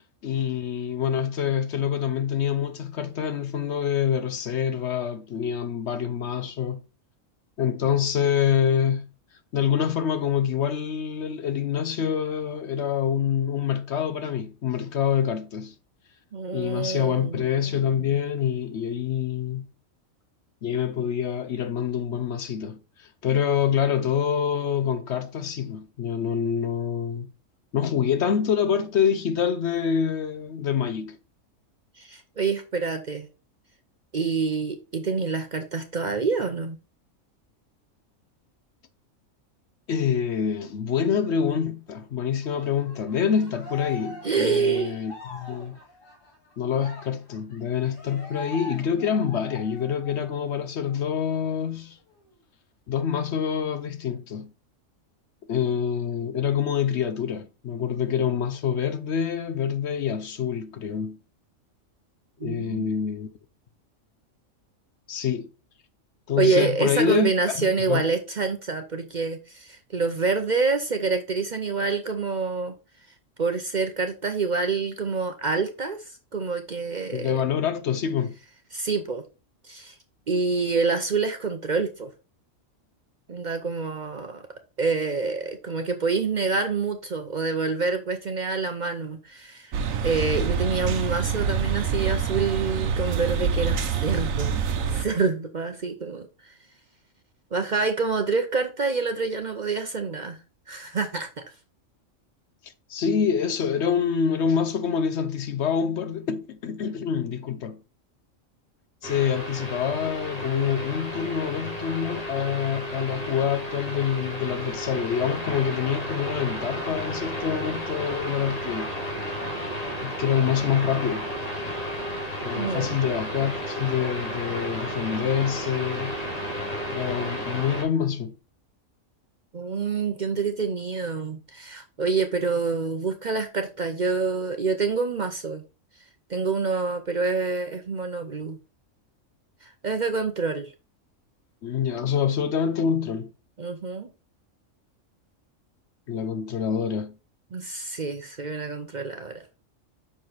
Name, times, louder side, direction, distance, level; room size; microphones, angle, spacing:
voice 1, 0.2-6.8 7.6-9.1 9.5-15.7 16.5-19.7 20.6-27.3 27.7-31.2 39.9-45.8 46.6-52.0 52.9-54.5 55.5-61.2 62.4-63.3 65.1-65.5 66.3-68.0 77.1-78.3 102.6-107.8 109.0-118.9 120.0-121.3 122.4-126.1 126.9-128.3 141.6-143.3 146.1-147.1, left 8 dB, 65° left, 0.9 m, -26 dB
voice 2, 16.3-17.4 32.0-33.3 34.1-36.8 44.2-45.0 62.4-62.9 66.4-72.7 73.4-77.4 78.7-79.2 79.6-80.0 80.3-82.1 83.3-84.4 84.8-89.8 90.0-94.5 94.9-96.5 97.5-100.4 100.7-101.3 122.6-122.9 129.5-135.6 136.3-138.6 139.6-140.7 143.6-144.1 147.5-149.4, right 4 dB, 45° right, 0.7 m, -27 dB
Cheering, 42.4-50.4 50.8-51.0 51.3-52.3, left 3 dB, 80° left, 3.1 m, -43 dB
sound 1, 89.7-95.1, right 6 dB, 85° right, 1.2 m, -26 dB
sound 2, 109.0-127.8, equal, 30° left, 2.1 m, -32 dB
6.3 x 4.7 x 4.0 m
omnidirectional pair, 1.4 m